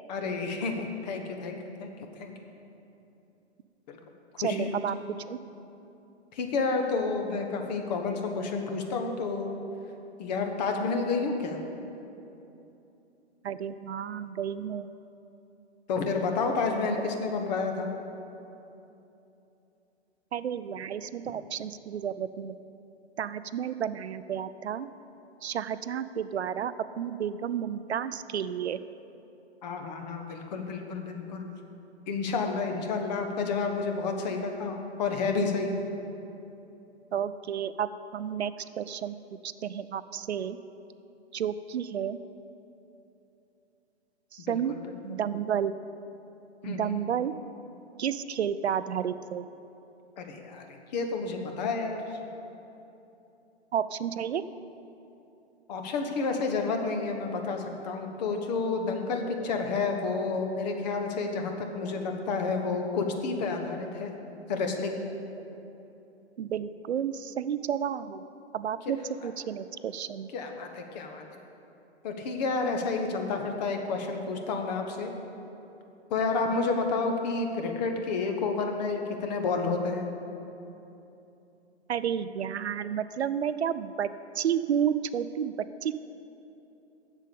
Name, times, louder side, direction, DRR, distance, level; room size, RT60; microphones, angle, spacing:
voice 1, 0.1-1.9 2.2-2.3 3.9-4.0 4.3-4.9 6.3-9.5 10.2-11.6 15.9-17.9 29.6-31.5 32.1-35.7 44.5-44.8 45.1-45.2 46.6-47.0 50.2-52.0 55.7-64.1 64.5-65.0 70.3-71.2 72.0-75.1 76.1-80.1, left 4 dB, 40° left, 4 dB, 1.2 m, -30 dB
voice 2, 4.4-4.9 5.3-5.4 13.4-14.9 20.3-22.6 23.2-24.9 25.4-28.8 37.1-37.9 38.1-39.2 39.4-40.6 41.3-42.2 44.3-44.8 45.0-45.8 46.6-47.3 48.0-49.5 53.7-54.4 66.4-68.2 68.5-69.0 69.2-70.3 81.9-84.1 84.3-85.9, right 8 dB, 70° right, 14 dB, 0.5 m, -31 dB
7.6 x 7.2 x 8.4 m, 2.9 s
figure-of-eight pair, 120°, 34 cm